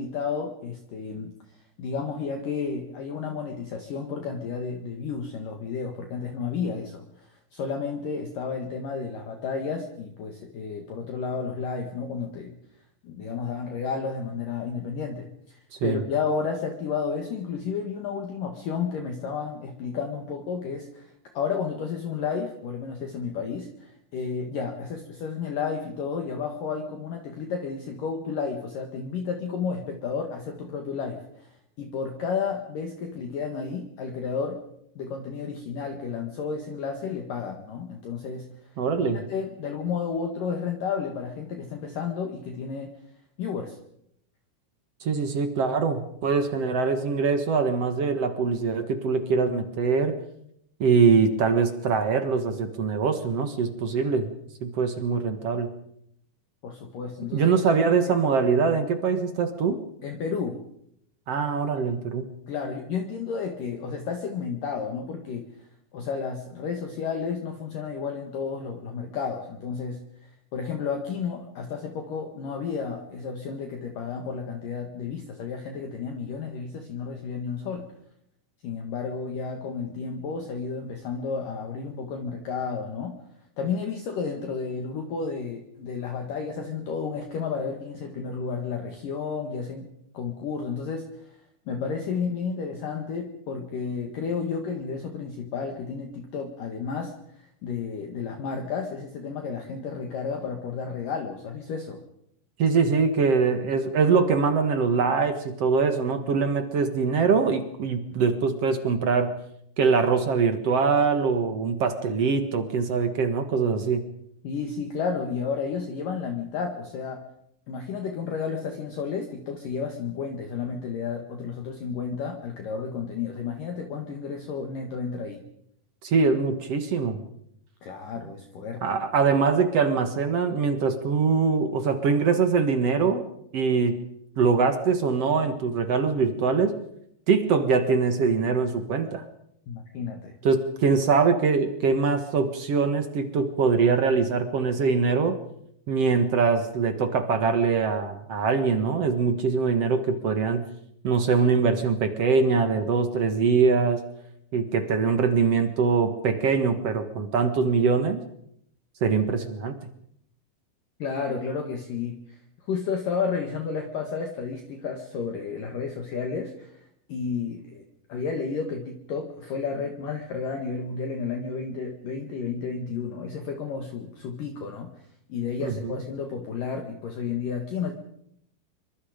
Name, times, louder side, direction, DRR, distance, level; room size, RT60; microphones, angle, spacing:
voice 1, 0.0-12.5 13.0-34.6 35.0-38.5 39.1-42.9 43.4-43.8 56.6-57.6 58.0-58.1 60.0-60.6 61.8-62.0 62.5-65.4 65.9-77.9 78.6-83.2 83.6-89.9 90.1-91.4 91.7-102.0 114.4-117.2 117.7-125.4 127.8-129.0 139.7-140.4 161.0-162.4 162.7-166.8 167.1-167.8 168.1-174.9 175.3-177.9, left 5 dB, 55° left, 3 dB, 3.0 m, -32 dB
voice 2, 38.8-39.2 45.0-50.1 50.8-54.3 54.6-55.7 57.3-59.8 61.3-62.3 102.6-109.3 109.8-114.0 126.0-127.2 128.8-133.2 133.5-134.0 134.4-136.8 137.3-139.2 140.4-145.4 145.9-150.6 151.0-154.0 154.5-158.2 159.0-159.8 175.6-176.0, right 5 dB, 60° right, 8 dB, 1.6 m, -23 dB
26.5 x 24.0 x 5.1 m, 0.73 s
omnidirectional pair, 5.2 m